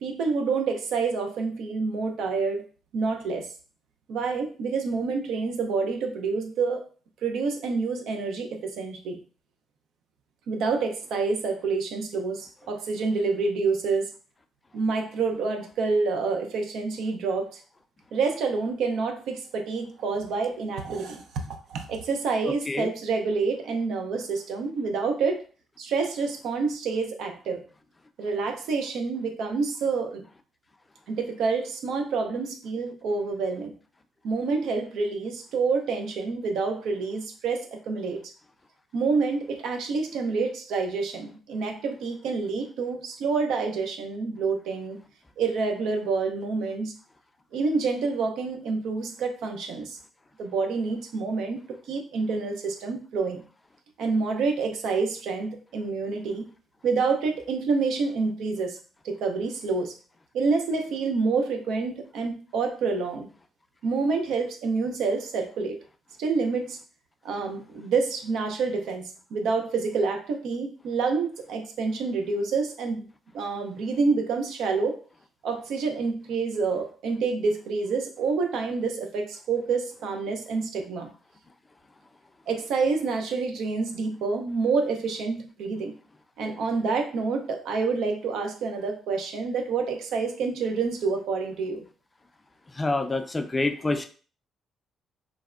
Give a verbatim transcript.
People who don't exercise often feel more tired, not less. Why? Because movement trains the body to produce the produce and use energy efficiently. Without exercise, circulation slows, oxygen delivery reduces, microbiological uh, efficiency drops. Rest alone cannot fix fatigue caused by inactivity. Exercise Okay. helps regulate and nervous system. Without it, stress response stays active. Relaxation becomes uh, difficult. Small problems feel overwhelming. Movement help release store tension. Without release, stress accumulates. Movement it actually stimulates digestion. Inactivity can lead to slower digestion, bloating, irregular bowel movements. Even gentle walking improves gut functions. The body needs movement to keep internal system flowing. And moderate exercise strength immunity. Without it, inflammation increases, recovery slows. Illness may feel more frequent and or prolonged. Movement helps immune cells circulate, still limits um, this natural defense. Without physical activity, lungs expansion reduces and uh, breathing becomes shallow. Oxygen increase, uh, intake decreases. Over time, this affects focus, calmness, and stigma. Exercise naturally trains deeper, more efficient breathing. And on that note, I would like to ask you another question that what exercise can children do according to you? Uh, that's a great question.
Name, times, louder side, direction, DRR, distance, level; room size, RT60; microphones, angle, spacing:
voice 1, 0.0-2.6 2.9-3.5 4.1-6.8 7.2-9.2 10.5-14.1 14.7-17.6 18.1-25.4 25.8-27.6 28.2-30.2 31.1-33.7 34.2-38.2 38.9-45.0 45.4-46.9 47.5-50.0 50.4-53.4 54.0-56.5 56.8-58.8 59.0-59.9 60.3-63.3 63.8-65.8 66.2-66.8 67.2-73.1 73.3-75.0 75.4-81.1 82.5-86.0 86.4-91.8, right 4 dB, 80° right, 4 dB, 0.5 m, -28 dB
voice 2, 92.8-94.0, left 2 dB, 20° left, 7 dB, 0.3 m, -26 dB
3.3 x 2.1 x 2.3 m, 0.40 s
cardioid pair, 90°, 0 cm